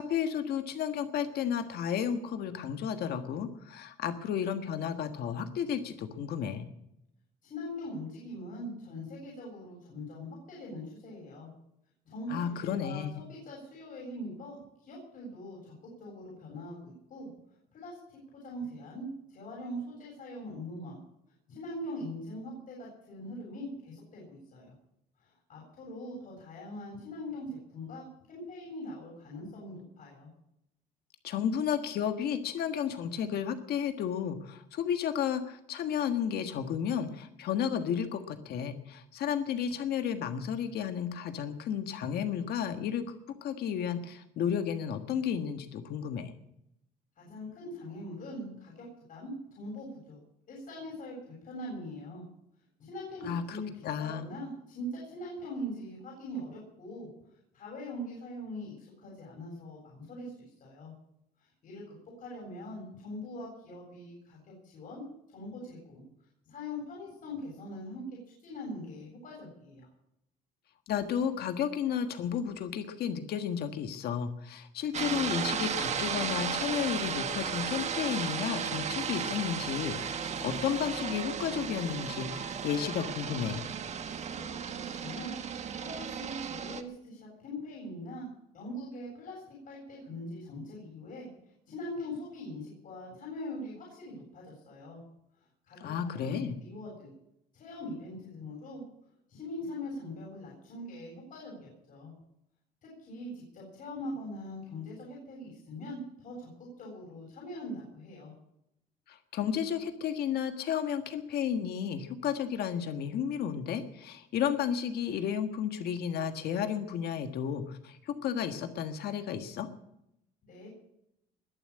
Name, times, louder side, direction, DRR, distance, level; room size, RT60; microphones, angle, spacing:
voice 1, 0.0-6.7 12.3-13.2 31.2-46.3 53.2-54.2 70.9-83.7 95.8-96.6 109.1-119.7, left 8 dB, 70° left, 8 dB, 1.5 m, -33 dB
voice 2, 7.4-11.5 12.1-17.3 17.7-21.0 21.5-24.7 25.2-30.3 47.2-50.2 50.5-52.2 52.8-57.1 57.5-60.9 61.6-65.0 65.3-66.0 66.5-68.0 68.4-69.9 84.3-85.3 85.7-88.3 88.5-91.3 91.7-95.0 95.7-97.1 97.5-98.9 99.3-102.1 102.8-108.3 120.4-120.7, left 1 dB, 55° left, -3 dB, 7.7 m, -42 dB
sound 1, 74.9-86.8, right 7 dB, 40° right, 1.5 m, -35 dB
21.5 x 7.6 x 8.6 m, 0.79 s
cardioid pair, 110°, 17 cm